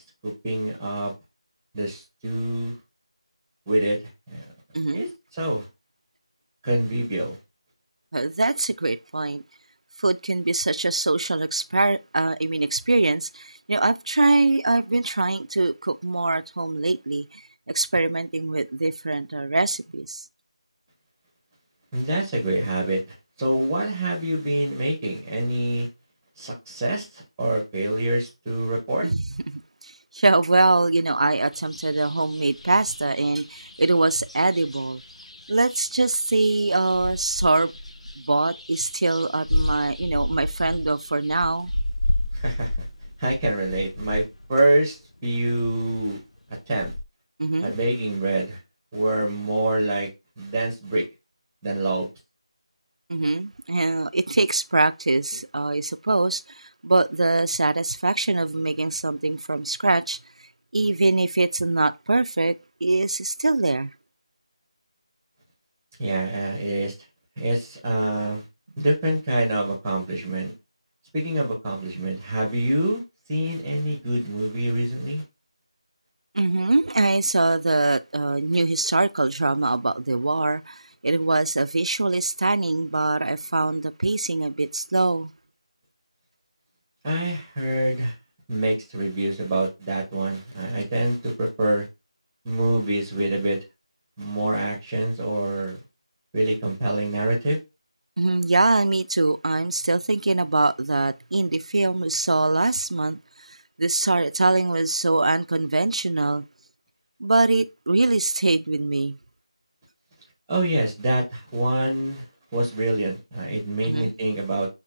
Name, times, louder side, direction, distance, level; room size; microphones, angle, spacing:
voice 1, 0.2-1.1 1.7-2.8 3.7-4.0 4.3-4.4 4.9-5.1 5.4-5.7 6.6-7.4 21.9-25.9 26.4-29.1 42.3-42.9 43.2-44.2 44.5-45.0 45.2-46.2 46.7-46.9 47.6-48.6 48.9-50.1 50.4-51.0 51.6-52.1 66.0-66.9 67.4-68.4 68.8-70.5 71.1-73.0 73.3-75.2 87.0-88.1 88.5-91.9 92.4-93.6 94.2-95.8 96.3-97.6 110.5-112.2 112.5-114.7, right 1 dB, 5° right, 0.7 m, -25 dB
voice 2, 8.1-9.4 10.0-20.2 29.0-29.2 29.8-35.0 35.5-37.7 38.2-41.7 47.4-47.7 53.1-60.2 60.7-62.6 62.8-63.9 76.3-85.3 98.2-103.5 103.8-106.4 107.2-109.2 113.8-114.1, right 2 dB, 85° right, 0.3 m, -23 dB
sound 1, 31.5-44.7 45.1-45.2 45.4-47.0, left 1 dB, 85° left, 0.7 m, -31 dB
6.5 x 2.8 x 2.5 m
figure-of-eight pair, 175°, 3 cm